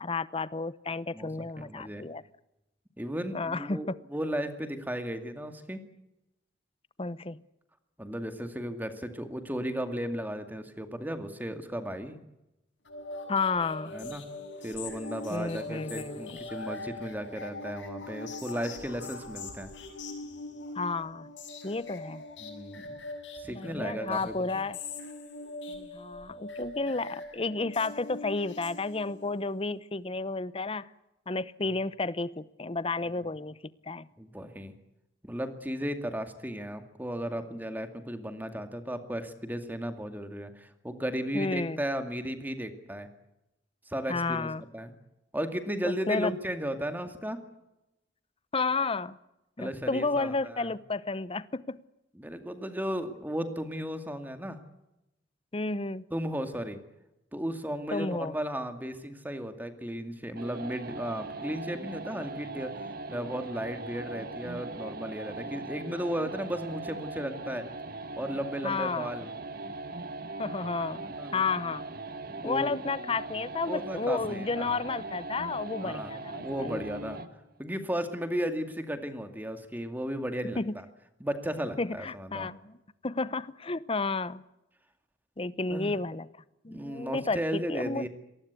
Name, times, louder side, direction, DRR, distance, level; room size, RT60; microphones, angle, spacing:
voice 1, 0.0-2.2 3.3-3.8 7.0-7.4 13.3-13.9 15.3-16.4 20.7-21.3 21.6-22.2 23.5-24.8 25.7-30.9 31.3-33.6 33.9-34.1 41.3-41.8 44.1-44.6 45.8-46.4 48.5-49.2 49.6-51.8 55.5-56.0 57.9-58.3 68.6-69.1 70.4-71.9 72.4-76.8 80.6-80.7 81.8-82.7 83.0-84.4 85.4-86.3 86.6-88.1, left 3 dB, 30° left, 17 dB, 0.8 m, -32 dB
voice 2, 1.6-2.0 3.0-5.8 8.0-12.2 13.9-14.2 14.6-19.7 22.4-22.8 23.3-24.5 34.2-34.7 35.2-43.1 43.9-44.9 45.3-47.4 49.6-50.7 52.2-54.6 56.1-56.8 57.3-62.7 63.1-67.7 68.2-69.3 71.0-71.3 72.3-72.7 73.7-74.8 75.8-76.1 76.4-77.2 77.6-80.8 81.2-82.5 85.7-86.0 86.7-88.1, equal, 10° right, 7 dB, 2.2 m, -35 dB
sound 1, 12.9-29.3, left 2 dB, 75° left, 7.4 m, -42 dB
sound 2, 60.4-77.4, right 2 dB, 55° right, 1.6 m, -40 dB
26.0 x 19.5 x 8.3 m, 0.91 s
head